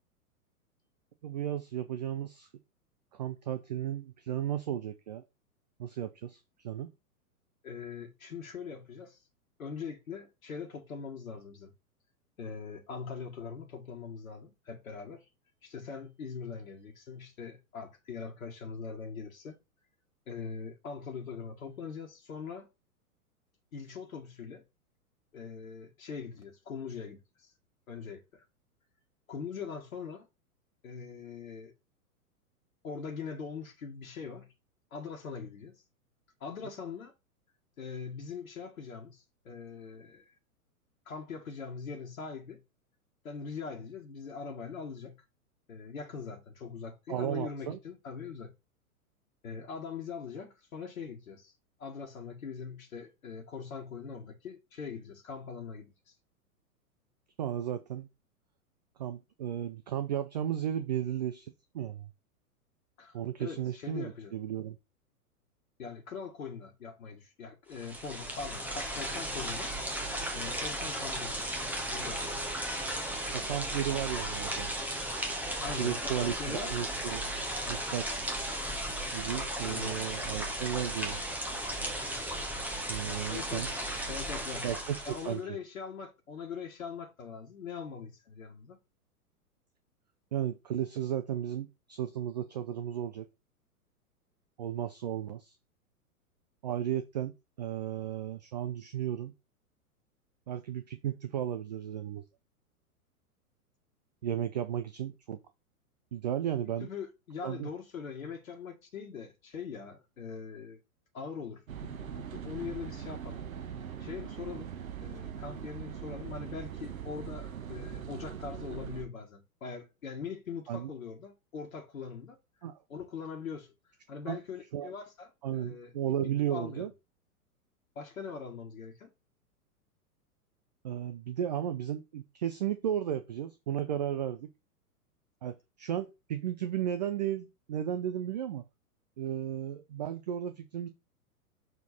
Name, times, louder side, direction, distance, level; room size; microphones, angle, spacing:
voice 1, 1.2-2.5 3.1-5.2 5.8-6.9 47.1-47.8 57.4-58.1 59.0-62.1 63.1-64.8 73.3-74.7 75.8-77.2 77.7-78.1 79.1-81.2 82.7-83.7 84.6-85.4 90.3-93.3 94.6-95.5 96.6-99.3 100.5-102.2 104.2-105.4 106.1-106.9 107.4-107.7 120.7-120.9 122.6-122.8 124.2-124.4 124.7-124.9 125.4-126.9 130.8-134.5 135.4-138.6 139.2-140.9, right 10 dB, 30° right, 0.4 m, -34 dB
voice 2, 7.6-9.2 9.6-11.7 12.4-15.2 15.6-19.6 20.3-22.7 23.7-24.6 25.3-27.5 27.9-28.4 29.3-30.3 30.8-31.7 32.8-34.5 34.9-35.7 36.4-37.1 37.8-40.3 41.0-42.6 43.2-45.1 45.7-48.5 49.4-51.5 51.8-56.1 63.0-64.3 65.8-69.7 70.3-71.4 71.9-72.9 75.6-76.7 79.7-80.0 83.3-83.7 84.1-84.7 85.0-88.8 106.8-110.8 111.1-113.4 114.0-114.7 115.0-122.4 122.9-123.7 124.1-125.9 126.2-126.9 127.9-129.1, left 6 dB, 60° left, 1.6 m, -42 dB
sound 1, 67.7-85.4, right 1 dB, 5° right, 1.2 m, -35 dB
sound 2, 111.7-119.1, right 8 dB, 60° right, 1.3 m, -41 dB
6.8 x 4.3 x 4.1 m
figure-of-eight pair, 105°, 46 cm